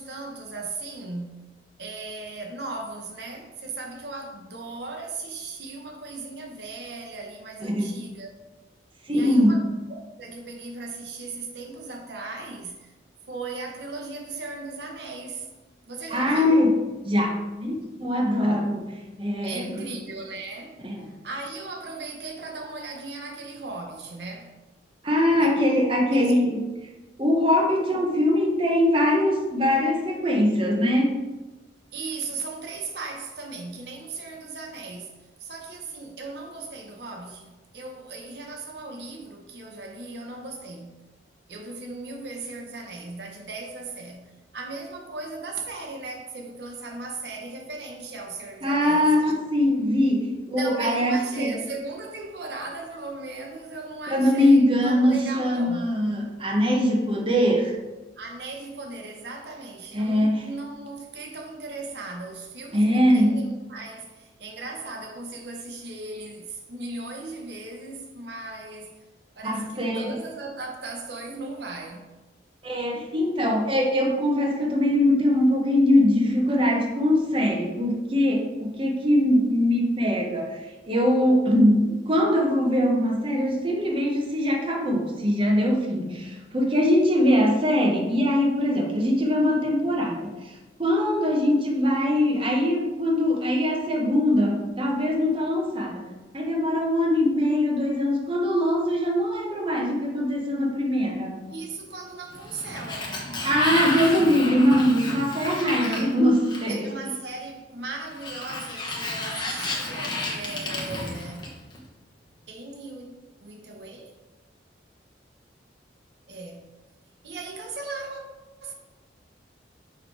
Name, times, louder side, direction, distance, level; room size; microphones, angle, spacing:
voice 1, 0.0-1.4 1.8-8.3 9.1-9.6 9.9-12.9 13.3-15.5 15.9-16.6 19.4-24.5 25.4-25.6 26.1-26.3 31.9-41.0 41.5-49.3 50.6-56.0 58.2-69.0 69.4-72.1 101.5-103.5 105.8-106.2 106.7-111.6 112.5-114.2 116.3-116.7 117.2-118.2 118.6-118.7, right 3 dB, 65° right, 0.8 m, -37 dB
voice 2, 9.0-9.6 16.1-16.8 17.1-19.9 20.8-20.9 25.0-26.6 27.2-31.2 48.6-51.5 54.1-57.8 59.9-60.3 62.7-63.3 69.4-70.1 72.6-96.0 96.3-101.5 103.4-106.9, left 1 dB, 30° right, 0.9 m, -22 dB
Sliding door, 102.3-106.9 108.1-111.8, left 2 dB, 25° left, 1.0 m, -31 dB
6.6 x 3.2 x 4.6 m
head